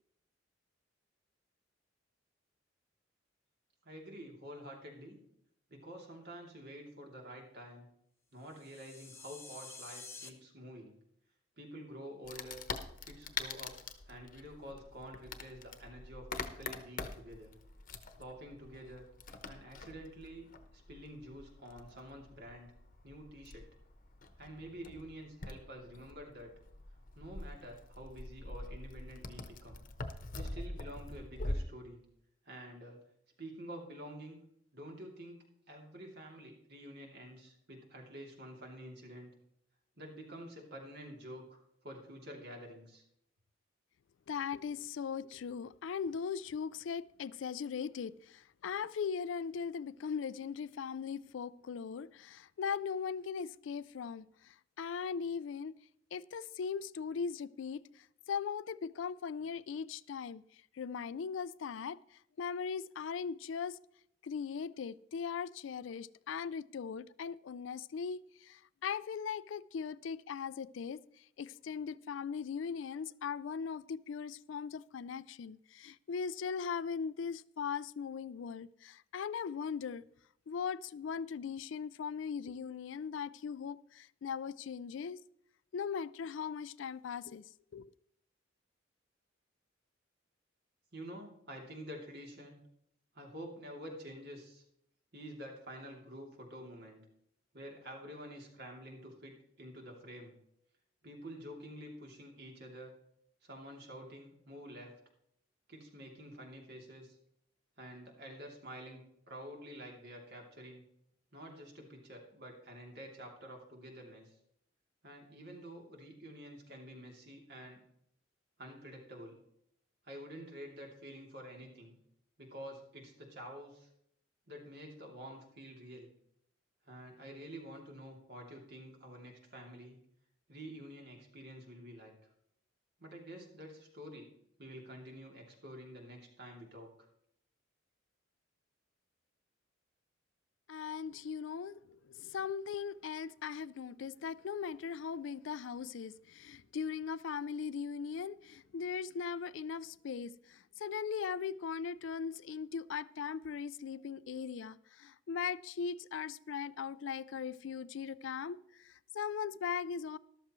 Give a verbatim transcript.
I agree wholeheartedly because sometimes we wait for the right time, not realizing how fast life keeps moving. People grow older, kids grow up, and video calls can't replace the energy of physically being together, laughing together, and accidentally spilling juice on someone's brand new t shirt. And maybe reunions help us remember that no matter how busy or independent we become, we still belong to a bigger story. And uh, speaking of belonging, don't you think every family reunion ends with at least one funny incident that becomes a permanent joke for future gatherings? That is so true, and those jokes get exaggerated every year until they become legendary family folklore that no one can escape from. And even if the same stories repeat, somehow they become funnier each time, reminding us that memories aren't just created, they are cherished and retold. And honestly, I feel like a chaotic as it is, extended family reunions are one of the purest forms of connection we still have in this fast moving world. And I wonder, what's one tradition from your reunion that you hope never changes, no matter how much time passes? You know, I think the tradition I hope never changes is that final group photo moment where everyone is scrambling to fit into the frame. People jokingly pushing each other, someone shouting, move left, kids making funny faces, and the elders smiling proudly like they are capturing not just a picture but an entire chapter of togetherness. And even though reunions can be messy and unpredictable, I wouldn't trade that feeling for anything because it's the chaos that makes the warmth feel real. And I really want to know what you think our next family reunion experience will be like. But I guess that's a story we will continue exploring the next time we talk. And you know, something else I have noticed that no matter how big the house is, during a family reunion, there's never enough space. Suddenly, every corner turns into a temporary sleeping area. Bed sheets are spread out like a refugee camp. Someone's bag is all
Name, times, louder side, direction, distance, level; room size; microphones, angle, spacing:
voice 1, 3.8-5.2 5.7-7.9 8.3-11.0 11.6-12.6 13.0-13.8 14.1-17.5 18.2-19.0 19.4-20.5 20.7-22.7 23.0-23.6 24.4-26.5 27.1-29.8 30.3-32.0 32.4-33.0 33.4-34.4 34.7-39.3 40.0-43.0 90.9-92.6 93.1-94.6 95.1-97.0 97.5-100.3 101.0-102.9 103.4-104.9 105.7-107.2 107.8-110.8 111.3-114.4 115.0-117.8 118.6-119.3 120.0-121.9 122.4-123.9 124.5-126.1 126.8-130.0 130.5-132.1 133.0-134.3 134.6-137.1, equal, 60° right, 3.0 m, -49 dB
sound 1, 8.5-10.3, left 4 dB, 15° left, 0.9 m, -50 dB
Wood, 12.2-31.6, left 3 dB, 45° left, 1.0 m, -45 dB
voice 2, 44.3-55.7 56.1-63.8 64.2-80.0 80.5-85.2 85.7-87.4 87.7-87.9 140.7-160.2, left 6 dB, 70° left, 0.4 m, -39 dB
13.5 x 12.5 x 3.1 m
head